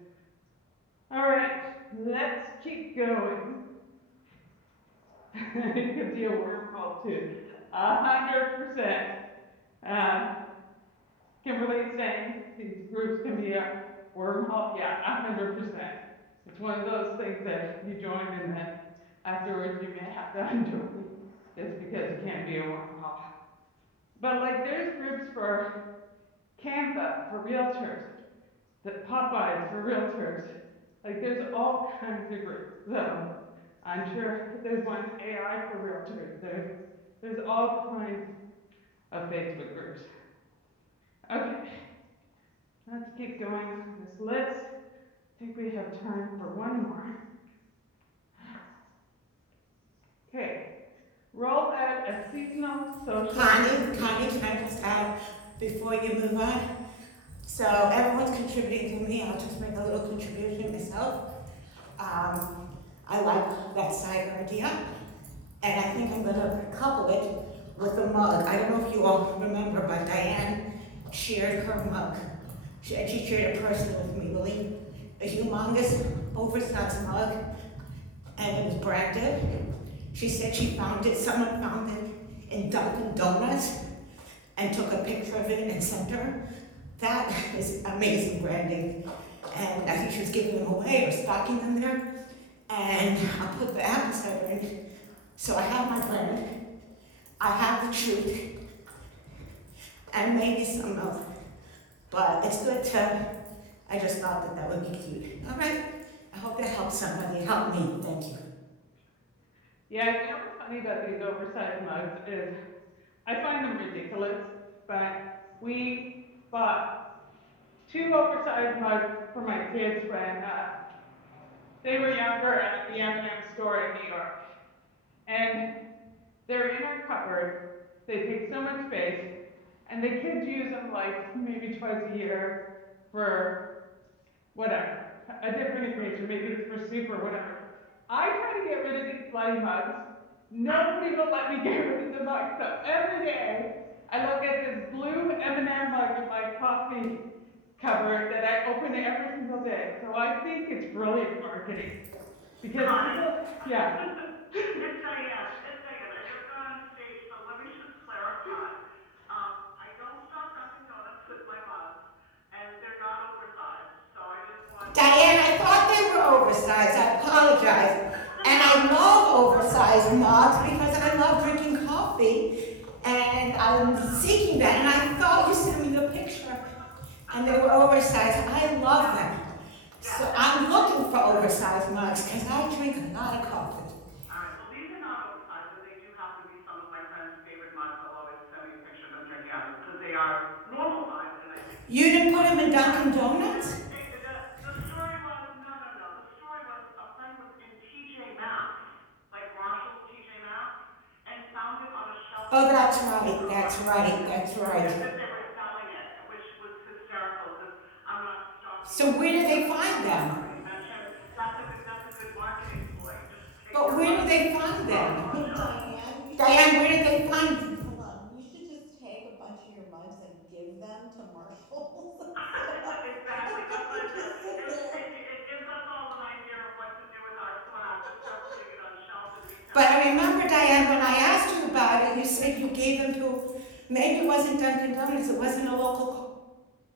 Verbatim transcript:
All right, let's keep going. It could be a worm call too. A hundred percent. Um, Kimberly's saying these groups can be a wormhole. Yeah, a hundred percent. It's one of those things that you join and then afterwards you may have to unjoin just because it can be a wormhole. But like there's groups for Canva for realtors, that Popeyes for realtors. Like there's all kinds of groups. So I'm sure there's one A I for realtors. There's there's all kinds of Facebook groups. Okay, let's keep going on this list. I think we have time for one more. Okay, roll out a seasonal social. Connie, Connie, can I just add before you move on? So everyone's contributing to me. I'll just make a little contribution myself. Um, I like that side idea, and I think I'm going to couple it with a mug. I don't know if you all remember, but Diane shared her mug. She, she shared a person with me, really. A humongous oversized mug, and it was branded. She said she found it, someone found it in Dunkin' Donuts and took a picture of it and sent her. That is amazing branding. And I think she was giving them away or stocking them there. And I put the apple cider in. So I have my brand, I have the truth, and maybe some else. But it's good to, I just thought that that would be cute. All right, I hope that helps somebody. Help me, thank you. Yeah, you know what's funny about these oversized mugs is I find them ridiculous, but we bought two oversized mugs for my kids when uh, they were younger at the M and M store in New York. And they're in our cupboard, they take so much space, and the kids use them like maybe twice a year for whatever, a different occasion, maybe it's for soup or whatever. I try to get rid of these bloody mugs. Nobody will let me get rid of the mugs. So every day, I look at this blue M and M mug in my coffee cupboard that I open every single day. So I think it's brilliant marketing. Because people, yeah. It's a, yes, it's a, I just got on stage, so let me just clarify. Um, I don't stop Dunkin' Donuts with my mugs, and they're not oversized, so I just want Diane, I thought they were oversized, I apologize. And I love oversized mugs because I love drinking coffee, and I'm seeking that, and I thought you sent me the picture, and they were oversized. I love them. So I'm looking for oversized mugs because I drink a lot of coffee. Normal size, and I think you didn't put them in Dunkin' Donuts? The, the, the story was, no, no, no. The story was a friend was in T J Maxx, like Marshall's T J Maxx, and found it on a shelf. Oh, that's right, that's right, that's right. And they were selling it, which was hysterical, because I'm not shocked. So where did they find them? That's a good, that's a good marketing ploy. But where did they find them? Diane, Diane, where did they find them? To Marshall. Exactly. It, it gives us all an idea of what to do with our class. It's just putting it on shelves. But I remember, Diane, when I asked you about it, you said you gave them to, maybe it wasn't Dunkin' Donuts, it wasn't a local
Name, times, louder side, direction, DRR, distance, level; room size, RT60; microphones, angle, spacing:
voice 1, 1.1-1.5 1.9-2.3 2.6-3.6 5.1-9.0 9.8-10.3 11.4-13.7 14.1-15.9 16.6-18.7 19.2-21.1 21.5-23.3 24.2-25.7 26.6-27.9 28.8-30.4 31.0-32.6 32.9-33.2 33.8-36.6 37.2-38.2 39.1-40.2 41.3-41.8 42.9-44.4 45.4-47.1 48.4-48.6 50.3-50.6 51.3-54.2 54.9-55.1 56.4-56.5 72.0-72.1 95.1-95.2 109.9-112.6 113.3-114.4 114.9-115.1 115.6-116.1 116.5-116.8 117.8-119.1 119.3-124.5 125.3-125.6 126.5-127.5 128.1-129.1 129.9-132.5 133.1-133.5 134.6-135.0 135.4-137.5 138.1-139.9 140.5-143.7 144.1-147.1 147.8-151.9 152.6-153.3 153.7-153.9 154.5-154.8 156.2-156.4 158.4-158.5 159.2-159.3, left 1 dB, 25° left, -2 dB, 0.4 m, -31 dB
voice 2, 53.3-55.3 55.6-56.6 57.5-61.1 61.8-62.4 63.1-65.0 65.6-67.2 67.8-70.5 70.8-72.6 72.8-74.6 75.2-77.4 77.8-78.0 78.3-79.7 80.0-82.0 82.5-83.9 84.2-86.6 87.0-89.2 89.4-92.0 92.7-94.7 95.4-96.5 97.4-98.4 99.8-101.1 102.1-102.4 102.6-103.3 103.9-105.8 106.3-108.4 164.9-167.9 168.4-176.6 177.3-179.2 179.7-179.8 180.2-183.8 191.9-193.7 202.5-204.8 208.9-210.3 213.7-215.2 216.4-217.7 229.7-236.2, right 2 dB, 80° right, 0 dB, 0.8 m, -25 dB
voice 3, 136.0-136.6 137.3-137.4 140.7-140.8 152.7-153.2 153.6-154.0 154.5-161.9 162.2-163.8 164.1-166.4 167.7-167.8 168.3-169.1 169.5-170.1 170.5-170.7 171.0-171.5 173.5-174.2 174.6-175.5 179.0-179.2 180.0-180.9 181.3-181.4 183.4-183.6 184.3-191.8 192.3-193.0 193.4-199.0 199.3-202.5 202.9-203.0 203.4-214.2 214.6-215.9 222.3-222.7 223.0-230.3 230.9-231.3 231.7-232.5, equal, 60° left, -6 dB, 1.4 m, -38 dB
voice 4, 215.3-216.4 216.6-217.4 217.8-222.3 222.8-222.9 223.5-225.0 228.0-228.6, right 1 dB, 20° right, -3 dB, 0.6 m, -40 dB
3.4 x 3.0 x 2.9 m, 1.2 s
head